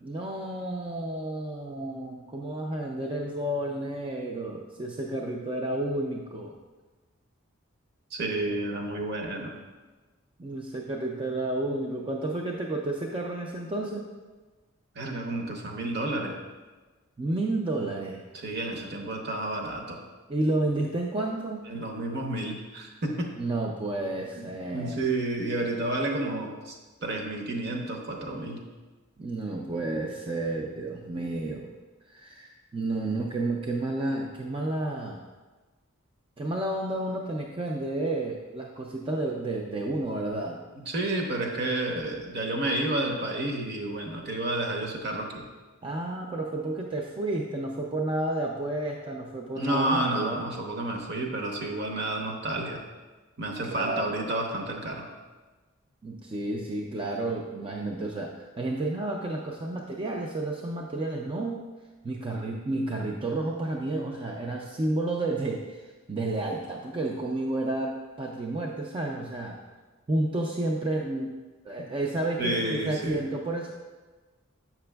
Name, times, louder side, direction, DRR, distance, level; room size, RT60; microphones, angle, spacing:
voice 1, 0.0-6.5 8.5-8.6 10.4-14.1 17.2-18.2 20.3-21.6 23.4-25.0 29.2-31.7 32.1-35.2 36.4-40.6 45.8-50.4 53.6-54.1 56.0-61.7 62.0-69.6 70.1-71.3 71.6-73.7, right 2 dB, 25° right, -1 dB, 0.4 m, -31 dB
voice 2, 8.1-9.5 15.0-16.4 18.3-20.0 21.7-23.3 24.3-24.4 24.7-28.6 40.9-45.5 49.6-52.8 53.4-55.0 72.4-73.2, right 2 dB, 55° right, 1 dB, 0.8 m, -30 dB
7.7 x 5.8 x 2.2 m, 1.3 s
head